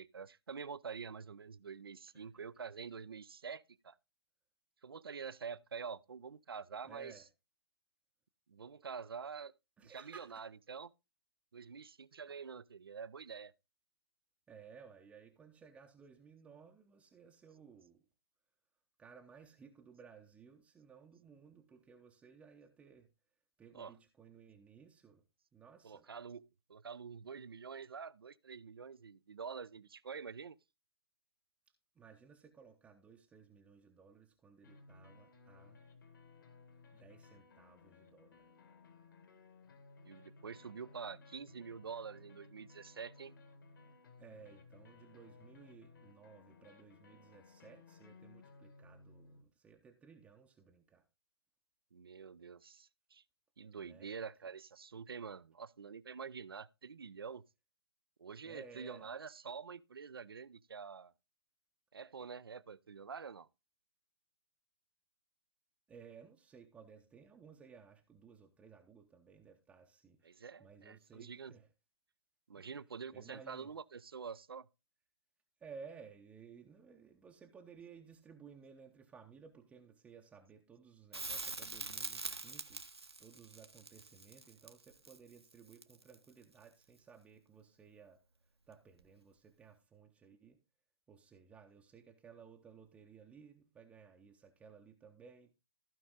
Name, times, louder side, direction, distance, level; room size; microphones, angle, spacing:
voice 1, 0.0-4.0 4.8-7.2 8.5-9.5 9.8-10.9 11.5-13.5 23.7-23.9 25.8-26.4 26.7-30.6 40.0-43.4 51.9-53.2 53.6-57.4 58.2-61.1 61.9-63.5 70.2-71.5 72.5-74.7, right 6 dB, 65° right, 0.5 m, -47 dB
voice 2, 6.8-7.2 9.8-10.4 12.3-12.4 14.5-18.0 19.0-23.1 23.6-25.2 25.5-26.1 32.0-35.8 36.9-38.5 44.2-51.0 53.8-54.1 58.4-59.1 65.9-71.7 72.6-72.8 73.1-73.7 75.6-82.8 83.2-88.2 88.7-90.6 91.1-95.5, right 6 dB, 10° right, 0.7 m, -58 dB
sound 1, 34.6-49.4, left 3 dB, 55° left, 1.9 m, -60 dB
Crackle, 81.1-86.3 89.0-89.1, right 3 dB, 80° right, 1.3 m, -44 dB
15.0 x 5.1 x 3.7 m
figure-of-eight pair, 125°, 13 cm